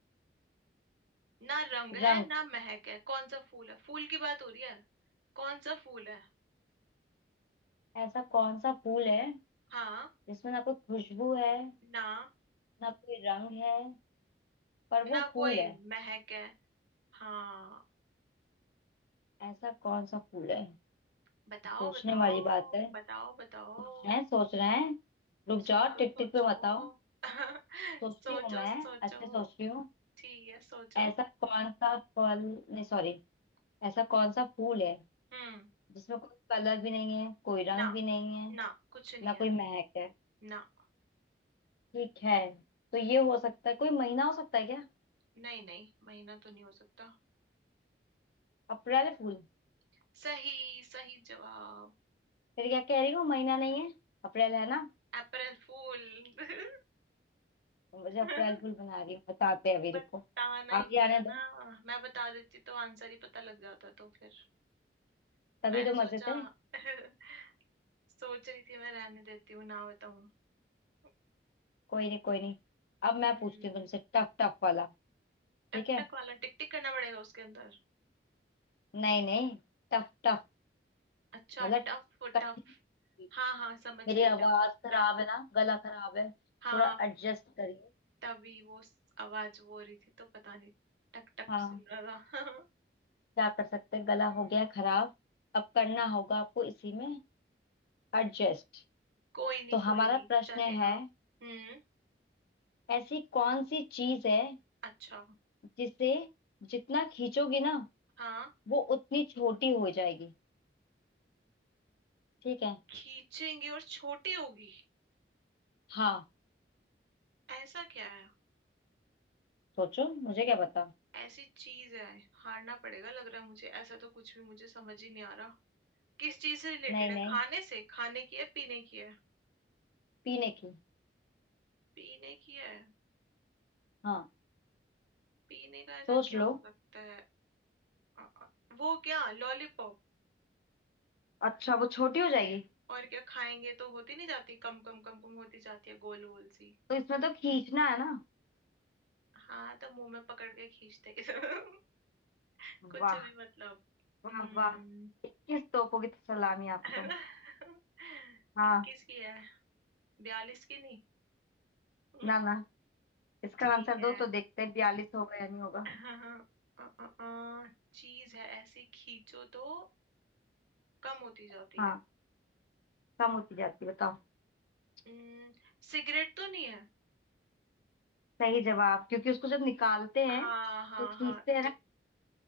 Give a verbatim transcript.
ना रंग है रंग। ना महक है, कौन सा फूल है? फूल की बात हो रही है, कौन सा फूल है? ऐसा कौन सा फूल है हाँ। जिसमें ना कोई खुशबू है, ना। ना कोई रंग है, पर वो ना फूल कोई है? महक है। हाँ। ऐसा कौन सा फूल है? बताओ सोचने बताओ। वाली बात है। बताओ सोच बताओ। रहे हैं, सोच रहे हैं। रुक जाओ, सोचो टिक टिक पे सोचो। बताओ। सोचती हूँ सोचो मैं। सोचो। अच्छे सोच रही हूँ। ठीक है सोचो। ऐसा कौन सा फल, नहीं सॉरी, ऐसा कौन सा फूल है हम्म। जिसमें कोई कलर भी नहीं है, कोई ना। रंग भी नहीं है, ना कुछ नहीं ना है। कोई महक है? ना। ठीक है। तो ये हो सकता है, कोई महीना हो सकता है क्या? नहीं नहीं, महीना तो नहीं हो सकता। अप्रैल फूल? सही सही जवाब। फिर क्या कह रही हूँ, महीना नहीं है, अप्रैल है ना? अप्रैल फूल। तो मुझे अप्रैल फूल बना रही हूँ, बताते हैं अभी, रुको। बताना ही आगे आने था दो। ना, मैं बता देती तो आंसर ही पता लग जाता तो फिर। तभी मैंने तो मजे सोचा। थे। सोच रही थी मैं रहने देती हूँ ना बताऊं। कोई नहीं, कोई नहीं। अब मैं पूछती हूँ हम्म। तुमसे टफ टफ वाला। टक ठीक है। टक वाला टिक टिक करना पड़ेगा उसके अंदर? नहीं नहीं, टफ टफ। अच्छा मतलब टफ टफ। कठिन। हाँ हाँ समझ मेरी गई, टफ आवाज टफ। खराब है ना, गला खराब है, हाँ थोड़ा हाँ। एडजस्ट करिए। तभी वो स- आवाज वो हो रही थी तो पता नहीं, टक टक हाँ, सुन रहा था। क्या कर सकते हैं, गला हो गया खराब। अब करना होगा आपको इसी में एडजस्ट। कोई तो नहीं कोई हमारा नहीं प्रश्न चलेगा। है, हम्म। ऐसी कौन सी चीज है अच्छा। जिसे जितना खींचोगे ना हाँ। वो उतनी छोटी हो जाएगी? ठीक है। खींचेंगे और छोटी होगी? हाँ। ऐसा क्या है? सोचो, मुझे क्या पता। ऐसी चीज है? हारना पड़ेगा लग रहा है मुझे, ऐसा तो कुछ भी मुझे समझ ही नहीं आ रहा। किस चीज से नहीं रिलेटेड है? नहीं, खाने से? खाने की है पीने की है? पीने की। पीने की है। हाँ, पीने का ऐसा सोच क्या लो। हो सकता है? अ, अ, वो क्या लॉलीपॉप? अच्छा, वो छोटी हो जाएगी? और क्या, खाएंगे तो होती नहीं जाती, कम कम कम कम होती जाती है गोल गोल सी। तो इसमें तो खींचना है ना। हाँ तो मुंह में पकड़ के खींचते कुछ वाह, भी मतलब। वाह वाह। हम्म। इक्कीस तोपों की सलामी है आपको। ना। हाँ। इक्कीस की है? बयालीस की नहीं? ना ना, इसका ठीक आंसर दो है। तो देखते हैं बयालीस होगा या नहीं होगा। हाँ हाँ। अ, अ, अ, चीज है ऐसी खींचो तो कम होती जाती है? हाँ, कम होती जाती, बताओ। हम्म, सिगरेट तो नहीं है? सही जवाब, क्योंकि उसको जब निकालते हैं हाँ तो हाँ हाँ खींचते हैं ना, जब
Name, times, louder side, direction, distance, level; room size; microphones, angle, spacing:
voice 1, 1.4-4.8 5.4-6.3 9.7-10.1 11.8-12.3 15.1-16.5 17.1-17.8 21.5-22.8 23.1-24.2 25.7-26.9 27.2-29.5 30.2-31.1 35.3-35.7 37.7-37.9 38.5-39.5 40.4-40.6 45.4-47.1 50.1-51.9 55.1-56.8 58.2-58.6 59.9-60.0 60.4-64.4 65.7-67.5 68.2-70.3 73.3-73.9 75.7-76.4 76.7-77.8 81.5-82.5 83.3-84.5 84.9-85.0 86.6-86.9 88.2-88.9 89.2-90.7 91.1-92.6 99.3-101.0 101.4-101.8 105.0-105.2 108.2-108.5 112.9-114.8 117.5-118.3 121.1-125.5 126.2-129.2 132.0-132.9 135.5-136.6 136.9-137.2 138.2-139.9 142.9-146.7 149.3-151.8 152.6-153.8 154.3-155.1 156.8-158.4 158.9-159.6 160.2-161.0 162.1-162.3 163.6-164.3 165.8-166.4 166.8-169.8 171.0-172.0 175.1-176.9 180.3-181.7, right 4 dB, 80° right, 0.7 m, -42 dB
voice 2, 7.9-9.4 10.4-11.7 12.8-14.0 14.9-15.7 19.4-20.8 21.8-22.9 24.0-24.9 25.5-26.9 28.0-29.9 31.0-33.2 33.8-35.0 36.1-36.2 36.5-38.6 39.2-40.1 41.9-42.6 42.9-44.8 48.9-49.4 52.6-53.9 54.3-54.9 57.9-60.0 60.7-61.4 65.6-66.4 71.9-72.6 73.0-74.9 75.7-76.0 78.9-79.6 79.9-80.4 81.6-81.8 83.2-83.3 84.1-86.3 86.7-87.9 91.5-91.8 93.4-95.1 95.5-97.2 98.1-98.6 99.7-101.1 102.9-104.6 105.8-106.3 106.7-107.9 108.7-110.3 112.4-112.8 115.9-116.2 119.8-120.9 126.9-127.4 130.3-130.8 134.0-134.2 136.1-136.6 141.4-142.6 146.9-148.2 152.8-153.3 154.2-154.8 155.5-157.1 158.6-158.8 162.2-162.6 163.6-165.9 171.8-172.0 173.2-174.2 178.4-180.5 181.2-181.7, left 5 dB, 60° left, 0.3 m, -31 dB
2.5 x 2.2 x 2.4 m
head